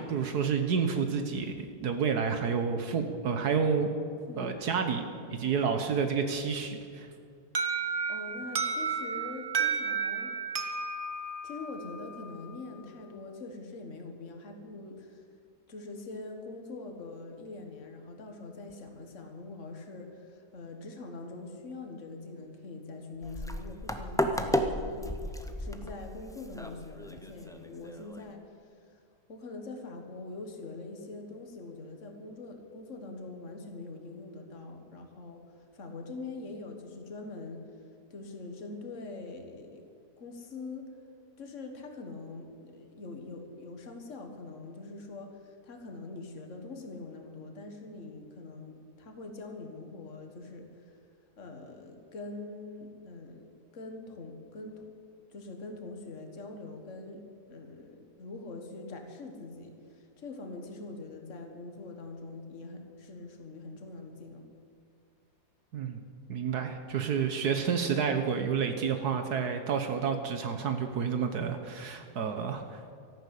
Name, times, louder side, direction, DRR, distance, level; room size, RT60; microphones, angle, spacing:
voice 1, 0.0-3.9 4.4-5.0 5.4-7.1 65.7-66.0 66.3-72.9, right 6 dB, 70° right, 6 dB, 1.5 m, -30 dB
voice 2, 4.3-4.9 5.3-5.5 8.1-10.3 11.4-15.2 15.7-28.5 28.9-29.0 29.3-37.6 38.1-39.8 40.2-40.9 41.4-50.9 51.4-54.9 55.3-57.2 57.5-64.5, left 3 dB, 50° left, 4 dB, 1.9 m, -43 dB
Alarm, 7.6-12.3, right 5 dB, 35° right, 1.2 m, -32 dB
sound 1, 23.2-28.2, equal, 5° left, 0.4 m, -33 dB
14.0 x 12.0 x 8.3 m, 2.4 s
omnidirectional pair, 1.8 m